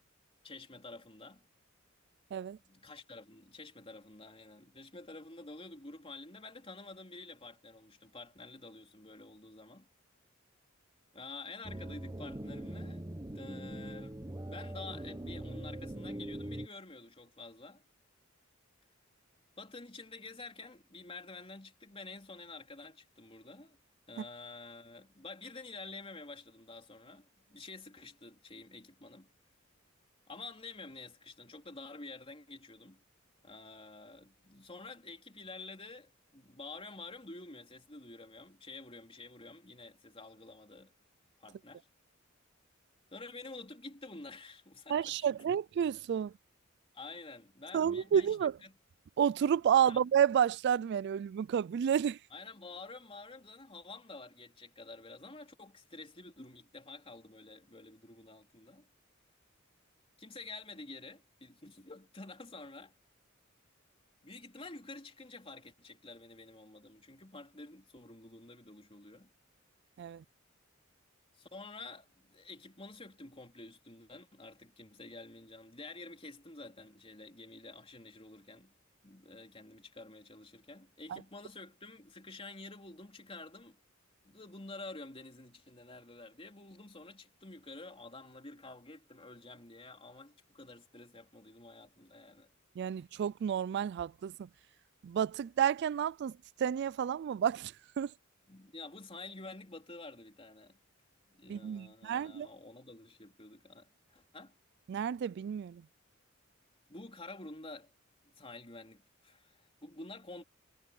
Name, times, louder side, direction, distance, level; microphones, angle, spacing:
voice 1, 0.4-1.4 2.6-9.9 11.1-17.8 19.6-23.8 24.1-29.3 30.3-33.0 33.4-40.9 41.4-41.9 43.1-45.4 46.9-48.4 48.6-48.8 49.8-50.0 52.3-58.9 60.2-62.9 64.2-69.3 71.4-78.7 79.0-83.8 84.2-92.5 98.5-100.8 101.3-104.5 106.9-107.9 108.2-110.4, left 3 dB, 30° left, 3.5 m, -49 dB
sound 1, 11.6-16.7, right 1 dB, 15° right, 1.1 m, -42 dB
voice 2, 44.9-46.3 47.7-48.5 49.2-52.2 70.0-70.2 81.1-81.2 92.8-94.5 95.0-98.1 101.5-102.5 104.9-105.8, right 8 dB, 55° right, 0.3 m, -30 dB
head